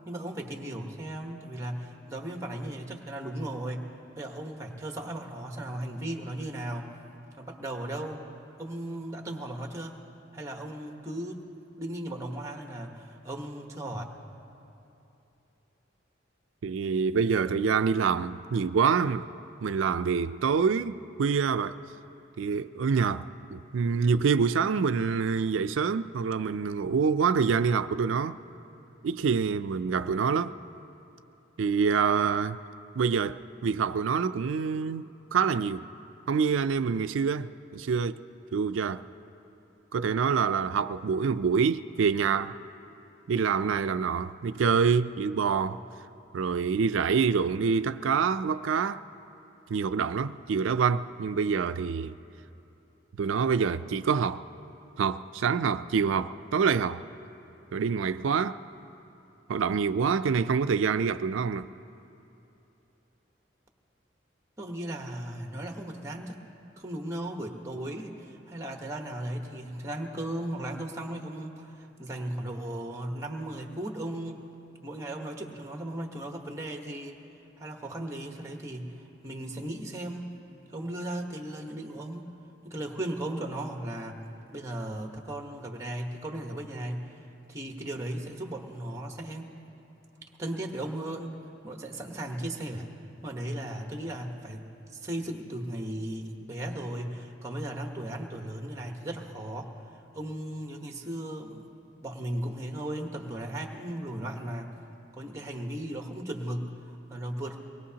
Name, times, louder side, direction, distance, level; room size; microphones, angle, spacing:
voice 1, 0.0-6.9 7.4-8.2 8.6-10.0 10.3-11.4 11.8-14.0 64.6-66.4 66.8-74.5 74.8-77.2 77.6-82.3 82.6-84.2 84.5-87.2 87.5-89.5 90.4-92.9 93.2-99.8 100.1-104.7 105.1-107.7, right 1 dB, 15° right, 1.1 m, -36 dB
voice 2, 16.6-19.3 19.6-21.8 22.4-28.4 29.0-30.5 31.6-32.6 33.0-35.9 36.3-38.2 38.5-39.0 39.9-42.5 43.3-45.8 46.3-49.0 49.7-52.1 53.2-54.4 55.0-57.0 57.7-58.6 59.5-61.7, right 6 dB, 90° right, 0.4 m, -26 dB
23.5 x 20.0 x 2.9 m
head